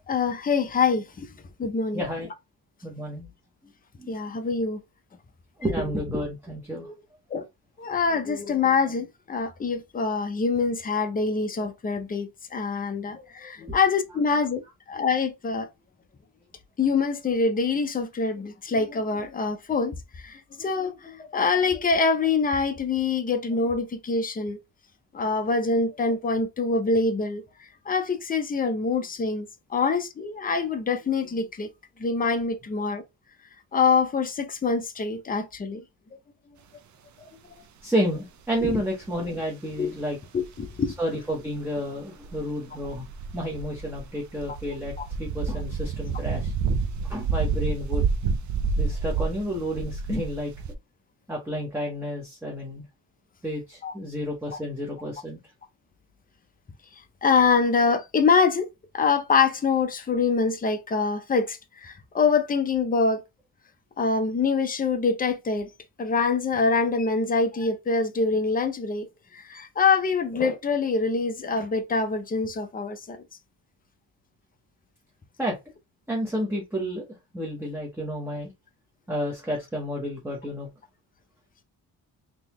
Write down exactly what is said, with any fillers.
Uh, hey, hi. Good Yeah, morning. hi. Good morning. Yeah, how are you? Yeah, I'm doing good. Thank you. Uh, just imagine uh, if uh, humans had daily software updates, and uh, I just imagine uh, if uh, humans needed daily software updates like our uh, phones. So, uh, like uh, every night we get a notification, uh, version ten point two available, uh, fixes your mood swings. Honestly, I would definitely click remind me tomorrow uh, for six months straight, actually. Same. And you know, next morning I'd be like, sorry for being uh, rude, bro. My emotion update uh, failed at three percent system crash. My brain would be stuck on, you know, loading screen like applying kindness. I mean, page zero percent, zero percent. And uh, imagine uh, patch notes for humans like uh, fixed, overthinking bug, um, new issue detected, rans- uh, random anxiety appears during lunch break. Uh, we would literally release uh, beta versions of ourselves. Fact. And some people will be like, you know, my uh, SCAT scam module got, you know,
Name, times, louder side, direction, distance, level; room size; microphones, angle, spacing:
voice 1, 0.1-1.3 1.6-2.0 4.1-4.8 6.8-6.9 7.3-7.5 7.8-14.6 14.9-15.7 16.8-24.6 25.1-27.4 27.9-31.7 32.0-33.0 33.7-35.8 38.6-38.8 39.8-39.9 40.3-40.9 45.0-45.1 50.1-50.2 53.8-53.9 57.2-63.2 64.0-65.7 66.0-69.1 69.3-73.2, left 4 dB, 20° left, 0.5 m, -25 dB
voice 2, 1.9-2.3 2.8-3.3 4.0-4.1 5.6-6.9 37.8-40.2 41.0-43.1 43.3-46.5 47.0-48.1 48.8-50.5 51.3-52.8 53.4-55.4 75.4-75.6 76.1-77.0 77.3-78.5 79.1-80.7, equal, 5° right, 0.8 m, -30 dB
sound 1, 38.5-39.2 40.4-40.6 41.4-41.6 42.2-50.7, right 5 dB, 45° right, 0.5 m, -29 dB
3.8 x 2.9 x 2.9 m
wide cardioid pair, 170°, 41 cm